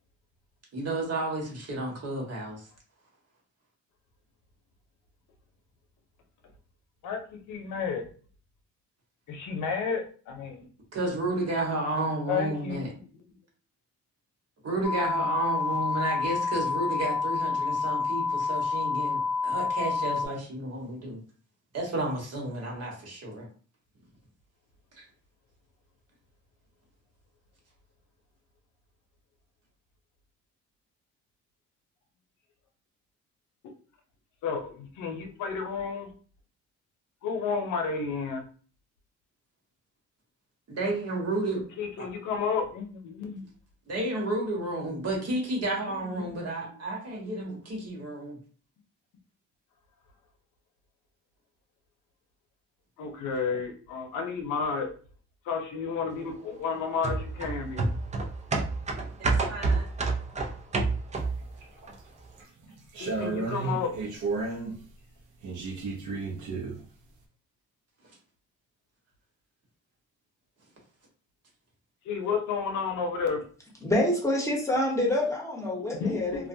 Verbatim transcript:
You know, it's always some shit on Clubhouse. Why she keep mad? Is she mad? I mean... Because Rudy got her own room in it. Rudy got her own room, and I guess because Rudy got three hundred and some people, so she ain't getting her cash apps like she normally do. That's what I'm assuming. I'm not for sure. So, can you play the room? Who room are they in? They in Rudy. Kiki, can you come up? They in Rudy room, but Kiki got her own room, but I, I can't get in Kiki room. Okay, um, I need mods. Tasha, you want to be one of my mods? You can be. It's fine. Shadow you come up? H four N and G T three and two. Gee, what's going on over there? Basically, she summed it up. I don't know what the hell they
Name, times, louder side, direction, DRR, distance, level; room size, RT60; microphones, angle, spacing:
voice 1, 0.7-2.6 10.9-12.9 14.6-21.2 21.7-23.5 24.9-25.0 40.7-41.6 42.0-42.1 43.9-48.4 59.2-59.9 63.2-63.3, right 2 dB, 55° right, -1 dB, 1.2 m, -32 dB
voice 2, 7.0-8.0 9.3-10.7 12.3-12.8 34.4-36.1 37.2-38.4 41.8-43.5 46.1-46.4 53.0-54.9 55.5-57.9 63.0-63.9 72.1-73.4 75.9-76.5, left 5 dB, 80° left, 4 dB, 0.7 m, -31 dB
sound 1, 14.8-20.3, left 4 dB, 45° left, 0.6 m, -28 dB
sound 2, 57.0-61.5 61.9-62.0, right 3 dB, 25° right, 0.5 m, -28 dB
sound 3, 61.2-61.9 62.4-64.8 65.4-66.8, right 3 dB, 75° right, 0.7 m, -33 dB
voice 3, 73.8-76.5, left 1 dB, 10° left, -2 dB, 0.9 m, -27 dB
2.4 x 2.2 x 2.6 m, 0.41 s
cardioid pair, 90°, 30 cm